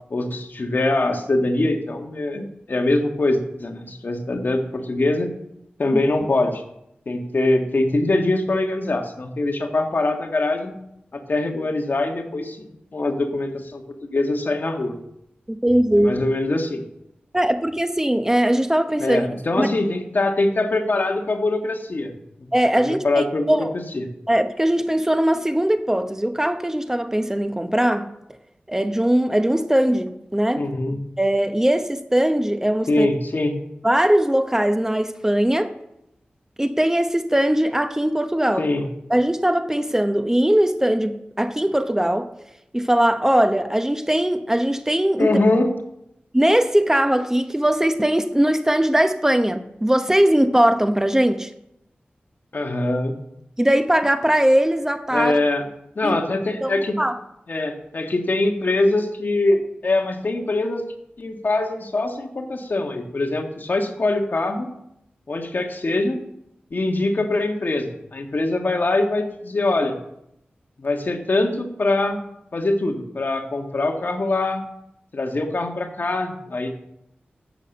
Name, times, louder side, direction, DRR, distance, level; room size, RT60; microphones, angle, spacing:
voice 1, 0.1-5.3 5.8-6.6 7.1-10.7 11.1-15.0 16.0-16.8 19.0-22.1 22.4-22.5 22.9-23.7 23.9-24.0 30.6-31.0 32.9-33.5 38.6-38.8 45.2-45.7 52.5-53.1 55.1-55.7 56.0-56.9 57.5-60.8 61.2-64.7 65.3-66.2 66.7-70.0 70.8-72.2 72.5-74.6 75.1-76.7, left 2 dB, 60° left, 4 dB, 1.8 m, -23 dB
voice 2, 15.5-16.3 17.3-19.3 19.6-19.7 22.5-23.7 24.3-28.1 28.7-30.6 31.2-33.1 33.8-35.7 36.6-38.7 39.1-42.3 42.7-45.3 46.3-51.5 53.6-55.4 56.0-56.2 56.6-57.1, right 1 dB, 15° right, 8 dB, 0.9 m, -20 dB
12.0 x 7.0 x 7.8 m, 0.82 s
wide cardioid pair, 65°, 4 cm